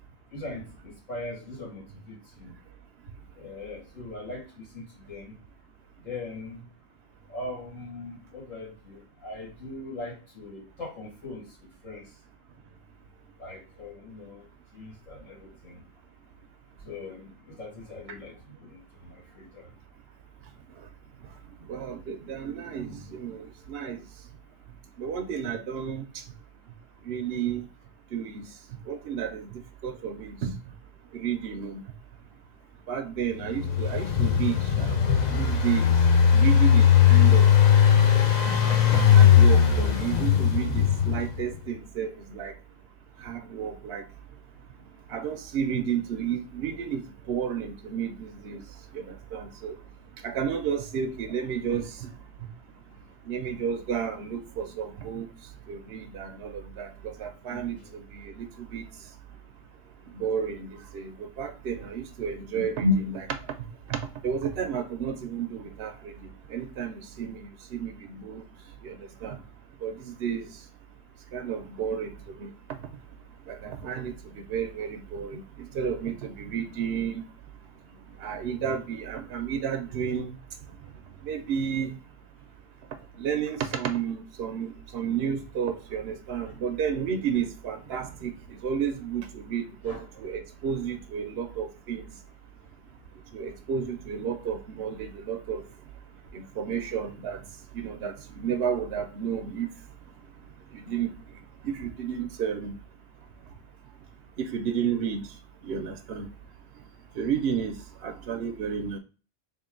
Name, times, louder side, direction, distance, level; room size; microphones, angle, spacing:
voice 1, 0.3-2.5 3.4-5.3 6.0-6.7 7.3-11.5 11.8-12.1 13.4-14.5 14.7-15.8 16.8-19.7 57.5-57.9 86.4-86.6 89.8-90.1, left 2 dB, 80° left, 2.4 m, -41 dB
voice 2, 21.7-24.0 25.0-26.1 27.1-27.7 28.1-28.4 28.9-30.5 31.1-31.8 32.9-35.9 36.3-37.5 38.5-42.5 43.2-44.0 45.1-48.6 48.9-49.8 50.2-52.1 53.3-55.3 55.7-58.8 60.1-63.3 63.9-64.0 64.2-66.1 66.5-68.4 68.8-69.0 69.2-69.4 69.8-70.5 71.3-72.1 72.4-72.5 73.5-74.1 74.5-75.4 75.7-77.2 78.2-80.4 81.2-82.0 83.2-92.0 93.3-95.6 96.3-97.4 97.7-99.7 100.7-101.1 101.6-102.7 104.4-105.2 105.6-106.3 107.2-107.7 108.0-109.0, right 7 dB, 65° right, 0.7 m, -31 dB
Engine, 33.4-41.5, left 8 dB, 45° left, 0.6 m, -19 dB
3.6 x 2.4 x 3.6 m
omnidirectional pair, 1.3 m